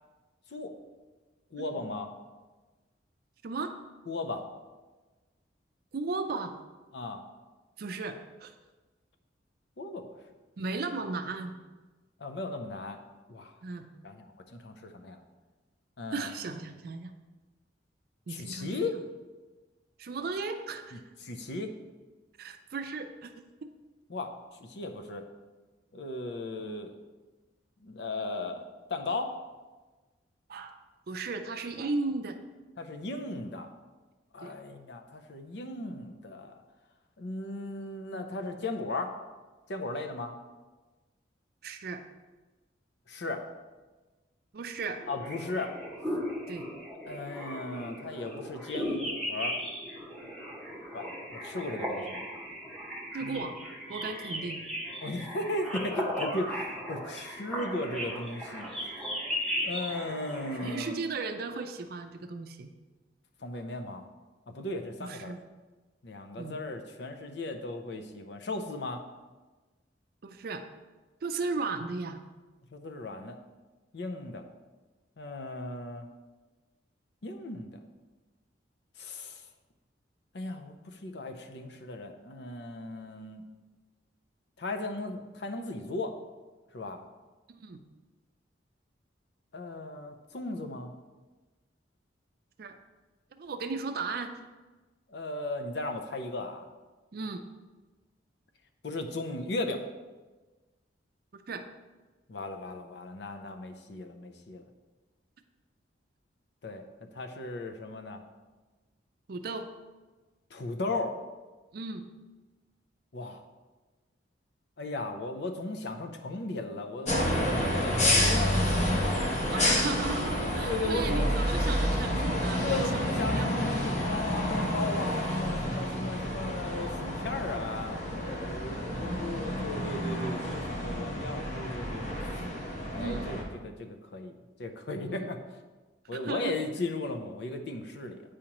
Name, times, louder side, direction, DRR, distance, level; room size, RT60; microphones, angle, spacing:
voice 1, 1.5-2.1 4.1-4.4 6.9-7.2 9.8-10.1 12.2-13.0 13.3-13.5 14.0-15.2 16.0-16.3 18.3-18.9 21.2-21.7 24.1-24.3 24.6-25.3 25.9-27.0 27.8-29.3 32.8-33.7 34.3-36.5 37.2-39.1 39.7-40.3 43.1-43.4 45.1-45.7 47.1-49.6 50.9-52.2 53.2-53.4 55.0-58.7 59.6-61.0 63.4-64.1 64.5-65.3 66.0-69.0 72.7-73.4 73.9-74.4 75.2-76.1 77.2-77.7 79.0-79.4 80.3-83.5 84.6-86.1 86.7-87.0 89.5-90.9 95.1-96.7 98.8-99.8 102.3-104.6 106.6-106.8 107.1-108.2 110.5-111.2 113.1-113.4 114.8-118.6 120.7-121.3 122.6-132.0 132.3-132.4 132.9-135.4 136.1-138.2, left 2 dB, 65° left, 6 dB, 0.6 m, -36 dB
voice 2, 5.9-6.5 7.8-8.5 10.6-11.5 13.6-13.9 16.1-17.1 18.3-18.8 20.0-21.0 22.4-23.3 23.6-23.7 30.5-30.8 31.1-32.4 34.4-34.6 41.6-42.0 44.5-45.0 46.5-46.7 53.1-53.6 53.9-54.6 60.6-62.7 65.0-65.4 66.4-66.6 70.2-70.6 71.2-72.2 87.5-87.8 92.6-92.8 93.4-94.3 97.1-97.4 101.5-101.7 109.3-109.7 111.7-112.0 119.5-123.5 133.0-133.3 135.1-135.3 136.1-136.6, right 3 dB, 55° right, 8 dB, 0.4 m, -36 dB
sound 1, 45.0-60.9, equal, 5° left, 1.0 m, -37 dB
sound 2, 117.1-133.4, equal, 40° left, 1.0 m, -29 dB
8.5 x 4.9 x 3.0 m, 1.3 s
head